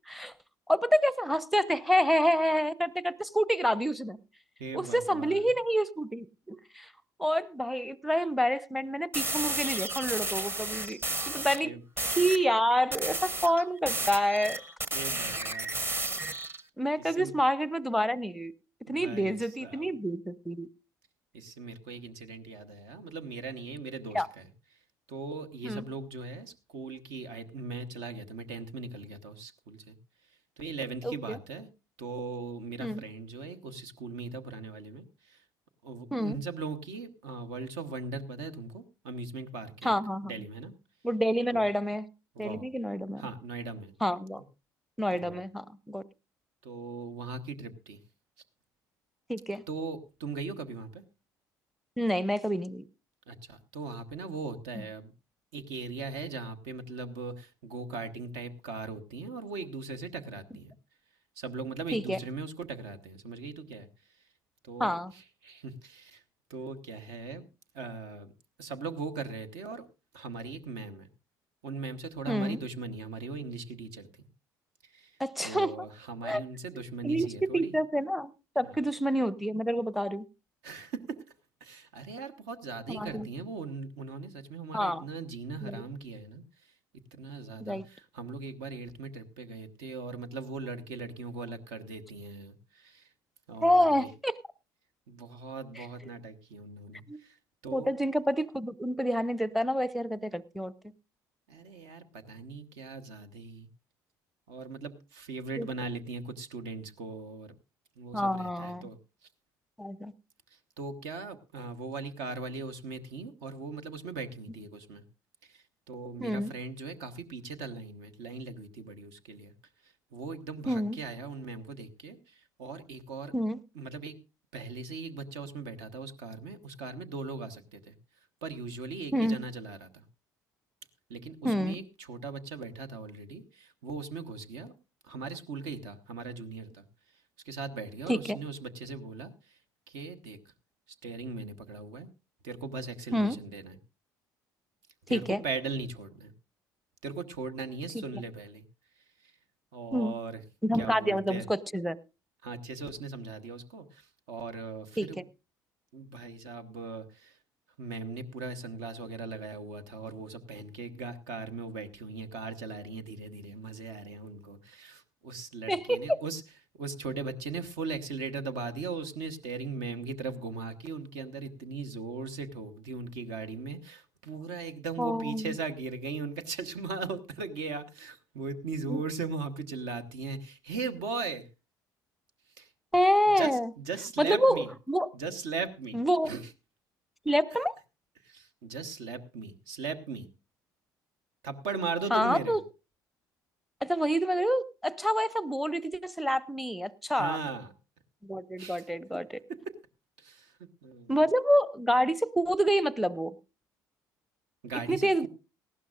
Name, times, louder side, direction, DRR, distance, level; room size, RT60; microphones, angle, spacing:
voice 1, 0.7-4.2 4.7-6.9 7.2-11.0 11.3-11.7 12.0-14.6 16.8-18.5 18.9-20.7 24.1-24.3 25.6-25.8 31.0-31.4 32.8-33.0 36.1-36.4 39.8-40.3 41.0-42.1 42.4-43.2 44.0-44.4 45.0-46.0 49.3-49.6 52.0-52.8 61.9-62.2 64.8-65.1 72.3-72.6 75.2-75.7 76.2-76.4 76.8-78.3 78.6-80.2 82.9-83.3 84.7-85.0 85.6-85.8 87.6-87.9 93.6-94.3 95.8-95.9 97.1-97.2 97.7-100.7 105.6-105.7 108.1-108.9 109.8-110.1 116.2-116.5 120.7-121.0 123.3-123.6 129.1-129.4 131.4-131.8 138.1-138.4 143.1-143.4 145.1-145.4 147.9-148.0 149.9-150.1 150.6-152.0 155.0-155.1 165.7-166.2 175.0-175.5 178.9-179.0 182.9-183.7 184.2-184.6 184.9-185.1 185.9-186.3 187.3-187.7 192.1-192.6 193.8-197.4 198.2-199.3 201.1-203.3 204.9-205.3, equal, ahead, 20 dB, 0.7 m, -28 dB
voice 2, 4.6-5.5 11.6-11.8 14.9-15.8 17.0-17.3 18.9-19.9 21.3-24.5 25.1-30.0 30.6-31.7 32.0-35.4 35.8-39.9 40.2-40.7 41.5-41.6 42.3-42.6 43.2-43.9 45.1-45.4 46.6-48.0 49.7-51.0 53.3-55.1 55.5-60.7 61.4-63.9 64.6-66.2 66.5-67.5 67.7-68.3 68.6-69.8 70.1-71.1 71.6-74.1 74.8-75.1 75.4-77.7 78.6-78.8 80.6-81.2 81.6-86.4 87.1-93.1 93.5-94.1 95.1-97.4 97.6-97.9 101.5-103.7 104.5-107.5 108.0-109.0 110.5-115.0 115.4-119.5 119.8-123.3 123.7-124.2 124.5-128.0 128.4-130.0 131.1-134.7 135.1-136.8 137.4-139.6 139.9-140.4 141.0-142.1 142.4-143.8 145.1-146.3 147.0-148.6 149.2-149.3 149.7-150.4 150.7-151.4 152.4-155.2 155.9-157.4 157.8-166.4 166.8-181.5 182.6-182.7 183.3-184.7 185.1-186.0 186.2-186.4 188.2-190.3 191.4-192.6 197.1-197.7 198.6-198.9 199.6-199.7 200.2-200.5 200.8-201.1 204.6-205.3, right 4 dB, 65° right, 9 dB, 1.1 m, -39 dB
sound 1, 9.1-11.6 12.0-12.4 12.9-16.6, right 2 dB, 20° right, 1.1 m, -32 dB
18.5 x 15.0 x 2.5 m, 0.30 s
figure-of-eight pair, 55°, 10 cm